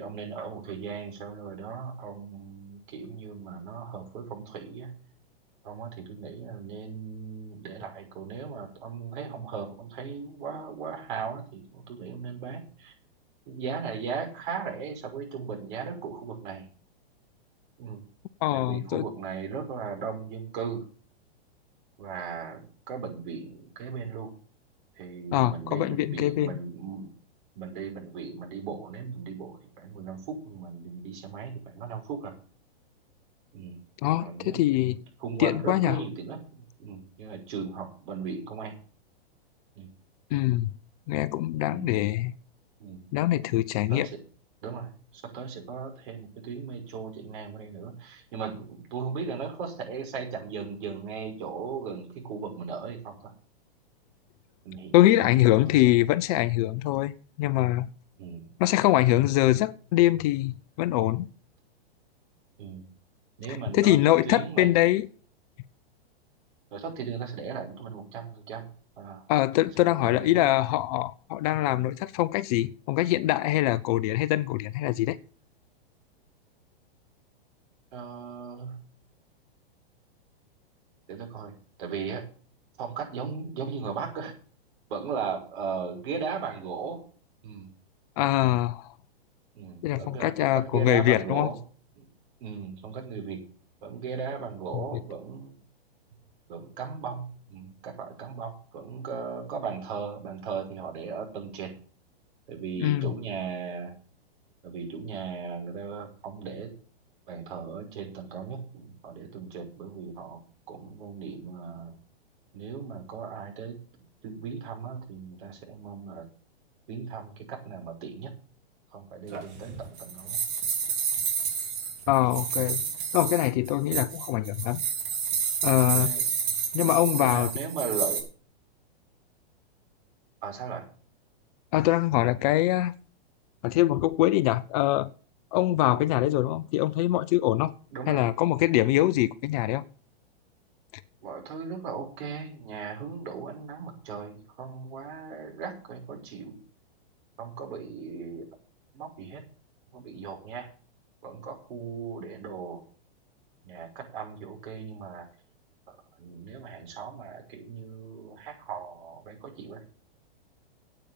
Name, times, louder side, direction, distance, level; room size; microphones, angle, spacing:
voice 1, 0.0-4.9 5.6-12.9 13.5-16.7 17.8-18.0 18.5-20.8 22.0-24.3 25.0-27.1 27.6-32.4 33.5-33.8 34.1-34.6 35.2-38.8 39.7-39.9 41.7-41.9 42.8-43.0 43.9-44.1 44.6-53.3 54.6-55.7 58.2-58.5 59.5-59.6 62.6-62.8 63.4-64.8 66.7-68.7 69.0-69.3 69.8-70.5 77.9-78.8 81.1-81.5 81.8-82.3 82.8-84.3 84.9-87.0 87.4-87.7 89.5-91.6 92.0-92.1 92.4-93.4 93.8-95.5 96.5-101.8 102.5-103.9 104.6-106.7 107.3-110.4 110.7-112.0 112.5-113.8 114.2-116.3 116.9-118.3 118.9-120.4 125.8-126.2 127.2-128.2 130.4-130.9 136.1-136.3 137.9-138.3 141.2-146.6 147.4-148.5 148.9-149.4 149.9-150.7 151.2-152.8 153.6-155.3 156.2-159.9, right 6 dB, 55° right, 6.0 m, -37 dB
voice 2, 18.4-19.0 25.3-26.5 34.0-35.0 35.4-36.0 40.3-40.7 41.1-42.4 43.1-44.1 54.9-57.1 57.4-57.9 58.6-61.3 63.7-65.1 69.3-75.2 88.2-88.9 89.8-91.5 94.7-94.8 102.8-103.1 122.1-122.8 123.1-124.8 125.6-126.1 126.7-127.5 131.7-132.9 133.6-135.1 135.5-137.7 138.1-139.8, left 16 dB, 40° left, 0.6 m, -23 dB
sound 1, 119.3-128.2, right 7 dB, 35° right, 4.1 m, -30 dB
9.0 x 9.0 x 7.1 m
hypercardioid pair, 130°, 31 cm